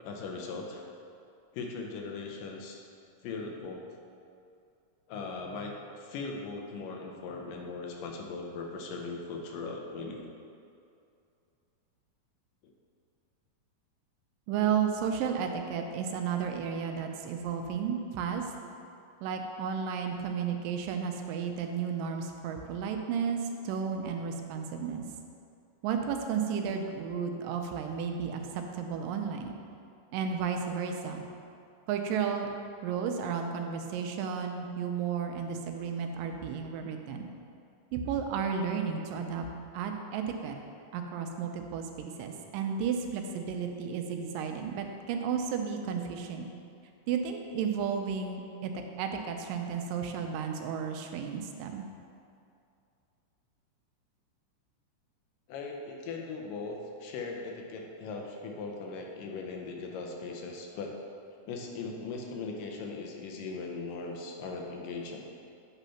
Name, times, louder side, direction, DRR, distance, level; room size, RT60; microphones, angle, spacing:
voice 1, 0.0-0.8 1.5-2.8 3.2-3.9 5.1-10.3 55.5-60.9 61.5-65.3, left 4 dB, 80° left, 1 dB, 2.4 m, -39 dB
voice 2, 14.5-18.4 19.2-25.0 25.8-29.6 30.1-31.2 31.9-32.5 32.8-37.3 37.9-39.5 39.7-40.6 40.9-46.5 47.1-51.8, right 7 dB, 85° right, 4 dB, 2.3 m, -33 dB
8.2 x 4.0 x 5.6 m, 2.5 s
omnidirectional pair, 3.8 m